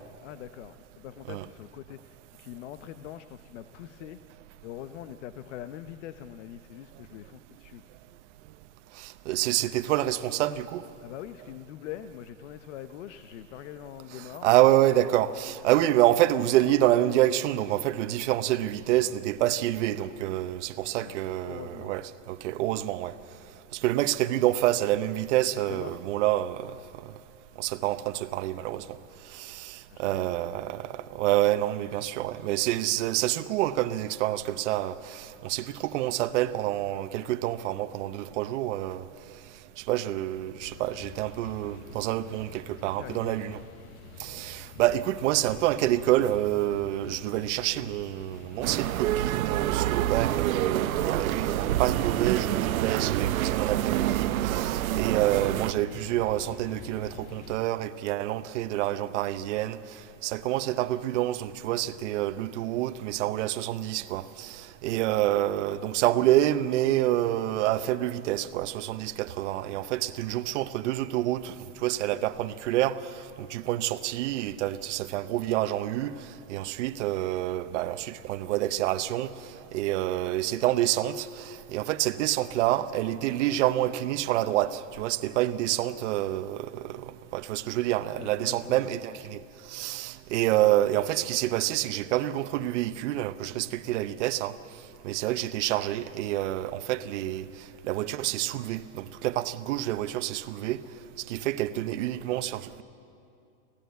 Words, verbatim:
Ah d'accord, c'est pas frontal, c'est sur le côté. Qui m'a entré dedans, je pense qu'il m'a poussé. Et heureusement, on était à peu près à la même vitesse à mon avis, c'est juste que je lui ai foncé dessus. C'était toi le responsable du coup? Ah bah oui, parce qu'il me doublait, moi j'ai tourné sur la gauche, j'ai pas regardé dans le nord. Ah ouais, ouais d'accord. Ah oui, bah en fait vous alliez dans la même direction, donc en fait le différentiel de vitesse n'était pas si élevé, donc euh, c'est pour ça que... Ouais, ok, heureusement, ouais. Parce que le mec serait venu d'en face à la même vitesse, euh, bon là, euh, on serait pas en train de se parler malheureusement. Euh, ouais, ouais, non, mais bien sûr. Ouais. Mais c'est, c'est, ça secoue hein, comme des expériences comme ça. On sait plus trop comment on s'appelle pendant quelques temps. Enfin, moi, pendant deux, trois jours, euh, je sais pas, je, je sais pas, j'étais un peu dans un autre monde quelque part, un peu dans la lune. Bah, écoute, moi, c'est un peu un cas d'école. Euh, je devais aller chercher mon, mon ancienne copine euh, slovaque euh, qui avait eu pas de mauvais, je me disais, j'avais plus mon après-midi. Et euh, bon, j'avais plusieurs centaines de kilomètres au compteur, et puis à l'entrée de la région parisienne, ça commence à être un peu plus dense, donc tu vois, c'était euh, l'autoroute, mais ça roulait à soixante-dix, quoi. Et euh, donc ça roulait, mais euh, à faible vitesse, quoi, soixante-dix quatre-vingts. Et en fait, c'était une jonction entre deux autoroutes, donc, tu vois, c'est à la perpendiculaire, donc tu prends une sortie, et ça fait un gros virage en U, et ensuite, euh, bah, ensuite tu prends une voie d'accélération, et, euh, et c'était en descente. Et en fait, cette descente-là, elle était légèrement inclinée sur la droite. Tu vois, c'était pas une descente... Euh, bah, tu vois ce que je veux dire, la, la descente même était inclinée. Et, euh, et en fait, ce qui s'est passé, c'est que j'ai perdu le contrôle du véhicule, alors que je respectais la vitesse, hein, mais c'est vrai que j'étais chargé. Et euh, en fait, les, la voiture s'est soulevée. Donc toute la partie gauche de la voiture s'est soulevée, ce qui fait qu'elle tenait uniquement sur...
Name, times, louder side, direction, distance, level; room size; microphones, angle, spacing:
voice 1, 0.2-4.2 4.6-7.8 11.0-14.5 21.0-21.2 21.4-21.9 25.5-26.0 29.9-30.4 42.7-43.6 54.9-55.0 72.1-72.3 88.2-89.3, left 12 dB, 60° left, 0.8 m, -43 dB
voice 2, 9.0-10.8 14.4-23.1 23.7-26.7 27.6-29.0 29.3-39.1 39.9-43.6 44.2-59.8 60.2-71.5 71.8-73.1 73.4-76.1 76.5-79.3 79.7-89.4 89.7-94.6 95.0-97.5 97.8-100.8 101.3-102.8, right 14 dB, 60° right, 0.9 m, -27 dB
sound 1, 40.6-57.6, left 7 dB, 85° left, 1.2 m, -47 dB
sound 2, 48.6-55.7, right 13 dB, 85° right, 0.7 m, -27 dB
23.5 x 16.0 x 8.2 m
supercardioid pair, 145°, 41 cm